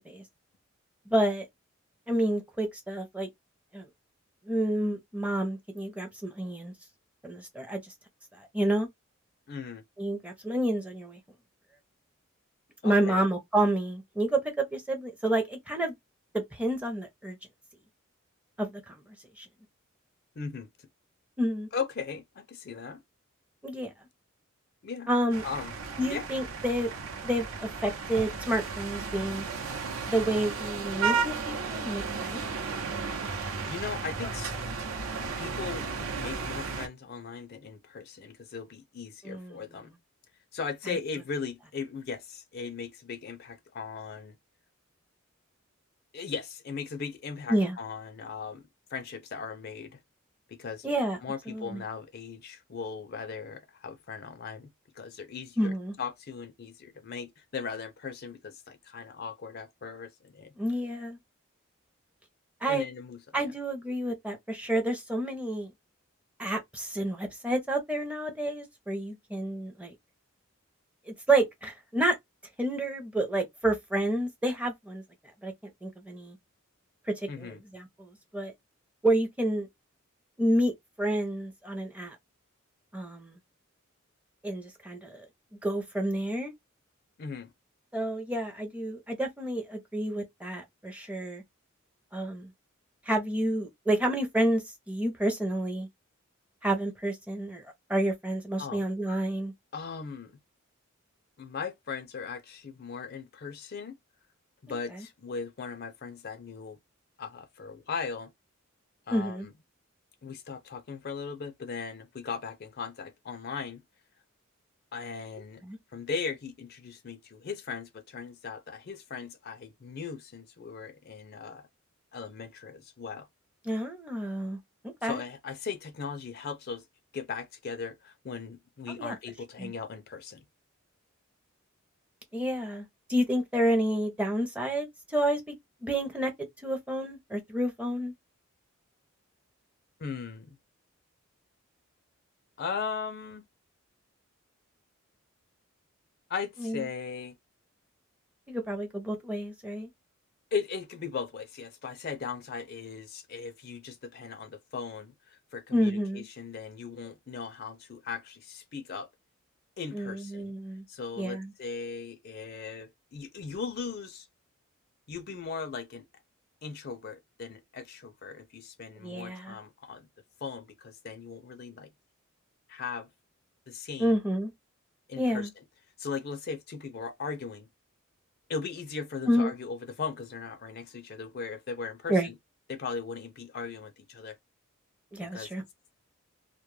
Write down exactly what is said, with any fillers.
face. But, I mean, quick stuff like, um, "Mm, mom, can you grab some onions from the store?" I just text that, you know? Mhm. "Can you grab some onions on your way home?" My Okay. mom will call me, "Can you go pick up your sibling?" So, like, it kind of depends on the urgency of the conversation. Mhm. T Mhm. Okay, I can see that. Yeah. Yeah. Um, Um, do you yeah. think they they've affected smartphones being the way we meet new people and make friends? You know, I think s people make more friends online than in person 'cause it'll be easier for them. Mm. So, I'd I say agree it with really that. it yes, it makes a big impact on Eh, yes, it makes a big impact Yeah. on, um, friendships that are made because Yeah, more people absolutely. now of age will rather have a friend online because they're easier to Mhm. talk to and easier to make than rather in person because it's, like, kinda awkward at first and then Yeah. and I then it moves on, I yeah. do agree with that for sure, there's so many apps and websites out there nowadays where you can, like it's like not Tinder, but, like, for friends, they have ones like that, but I can't think of any particular Mhm. examples, but where you can meet friends on an app, um and just kinda go from there. Mhm. So, yeah, I do I definitely agree with that for sure. Um, have you like, how many friends do you personally have in person, or are your friends mostly Oh, online? um, my friends are actually more in person, but Okay. with one of my friends that I knew, uh, for a while, Mhm. um, we stopped talking for a little bit, but then we got back in contact online and Okay. from there, he introduced me to his friends, but turns out that his friends I knew since we were in, uh, elementary as well. Oh, So, okay. I I say technology helps us get back together when Oh, we yeah, aren't for able to sure. hang out in person. Yeah. Do you think there are any downsides to always be being connected to a phone or through a phone? Hmm. Um I'd I mean say it could probably go both ways, right? It it could be both ways, yes, but I say a downside is if you just depend on the phone for Mhm. communication, then you won't know how to actually speak up in person. Mhm. So, Yeah. let's say if you you'll lose you'll be more like an introvert than an extrovert if you spend more Yeah. time on the phone because then you won't really, like, have the same Mhm. in Yeah. person. So, like, let's say if two people are arguing, it'll be easier for them to Mhm. argue over the phone 'cause they're not right next to each other, where if they were in Right. person, they probably wouldn't be arguing with each other Yeah, that's because true. it's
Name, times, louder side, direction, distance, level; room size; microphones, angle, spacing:
voice 1, 1.1-1.5 2.1-3.3 3.7-3.9 4.5-6.7 7.2-7.9 8.3-8.9 10.0-11.2 12.8-16.0 16.3-17.4 18.6-19.0 19.4-19.5 21.4-21.7 23.6-23.9 25.1-25.4 26.0-26.9 27.2-29.5 30.1-32.4 39.2-39.6 40.9-41.0 47.5-47.8 50.8-51.2 51.5-51.8 55.6-55.9 60.6-61.2 62.6-62.9 63.3-65.7 66.4-69.9 71.1-72.1 72.6-75.0 75.4-76.4 77.1-78.5 79.0-79.7 80.4-80.7 81.0-82.2 82.9-83.4 84.4-85.3 85.6-86.5 87.9-91.4 92.1-92.5 93.1-95.9 96.6-97.6 97.9-99.5 104.7-105.0 109.1-109.5 115.6-115.8 123.7-124.6 125.0-125.2 128.9-129.1 129.6-129.7 132.3-135.5 135.8-136.3 136.6-138.1 146.6-146.8 148.5-149.9 155.7-156.2 159.9-160.8 161.2-161.5 169.0-169.6 174.0-174.5 175.2-175.5 179.3-179.5 182.1-182.3 185.1-185.6, right 1 dB, 5° right, 0.5 m, -29 dB
voice 2, 9.5-9.8 12.8-13.2 20.4-20.9 21.7-23.0 24.8-25.2 25.4-25.7 26.0-26.2 33.4-34.5 35.2-39.9 40.5-44.4 46.1-50.0 50.5-50.9 51.2-54.7 54.9-60.5 62.7-63.5 77.3-77.6 87.2-87.5 98.6-98.8 99.7-100.4 101.4-103.9 104.6-106.8 107.2-108.3 109.1-109.5 110.2-113.8 114.9-115.6 115.9-121.7 122.1-123.3 125.0-126.8 127.1-130.4 140.0-140.6 142.6-143.4 146.3-147.4 150.5-159.1 159.8-160.5 160.9-164.3 165.1-166.0 166.6-170.1 170.4-171.9 172.7-173.1 173.7-174.2 175.1-175.5 176.0-177.7 178.5-182.3 182.7-184.4 185.2-185.5, left 5 dB, 50° left, 0.4 m, -38 dB
sound 1, 25.3-36.9, right 5 dB, 75° right, 0.7 m, -34 dB
2.2 x 2.1 x 3.0 m
head